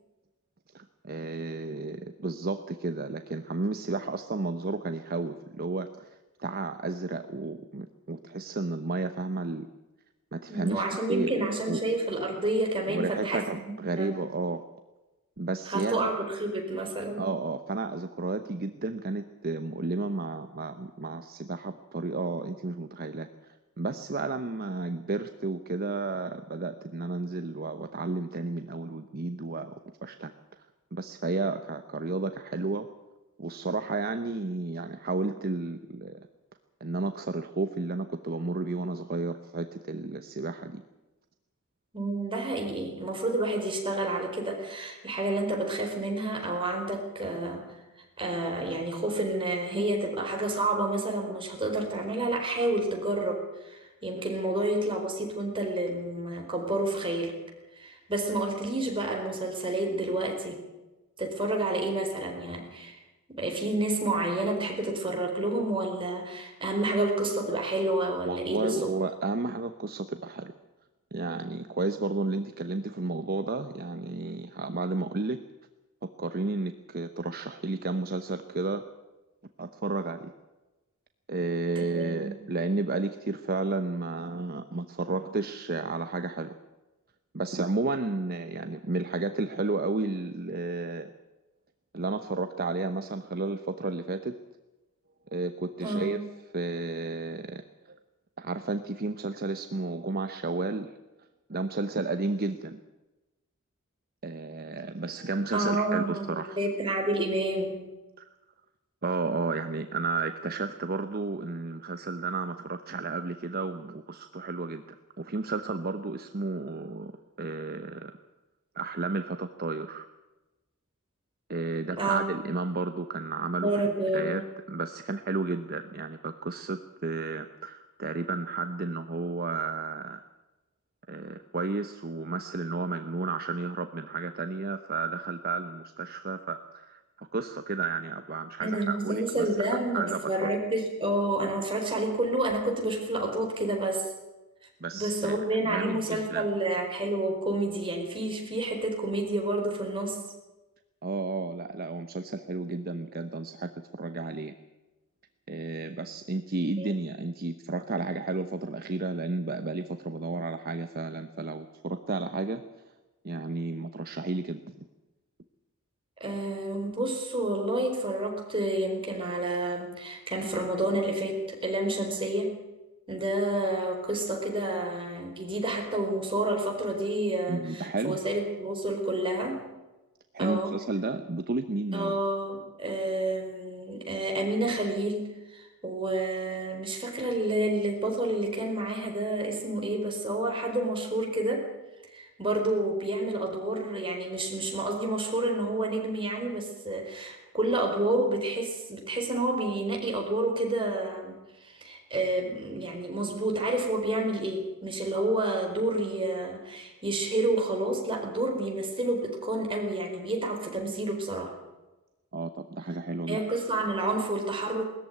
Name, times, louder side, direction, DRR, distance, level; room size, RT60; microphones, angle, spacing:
voice 1, 0.7-9.7 10.3-11.8 12.9-14.6 15.4-16.1 17.2-29.7 30.0-30.3 30.9-32.9 33.4-36.2 36.8-40.8 68.2-70.5 71.1-75.4 76.2-78.8 79.6-80.3 81.3-86.5 87.3-91.1 91.9-94.3 95.3-96.2 96.5-97.6 98.4-100.9 101.5-102.8 104.2-106.6 108.2-108.3 109.0-117.1 117.4-118.2 118.7-120.1 121.5-123.7 124.1-130.3 131.1-140.5 144.8-145.4 145.6-146.5 151.0-154.5 155.5-162.6 163.2-164.9 177.5-178.2 180.3-182.2 212.3-213.4, right 3 dB, 45° right, 9 dB, 0.9 m, -32 dB
voice 2, 10.5-14.1 15.7-17.3 41.9-47.7 48.2-57.3 57.8-60.6 61.2-63.0 63.4-68.9 81.8-82.4 95.8-96.2 105.5-107.9 122.0-122.2 123.6-124.4 138.6-144.1 144.9-150.2 156.8-157.0 166.2-172.6 173.1-179.6 180.4-180.8 181.9-191.7 192.1-211.5 213.3-214.8, right 1 dB, 25° right, 2 dB, 4.7 m, -29 dB
20.0 x 14.0 x 9.6 m, 1.1 s
head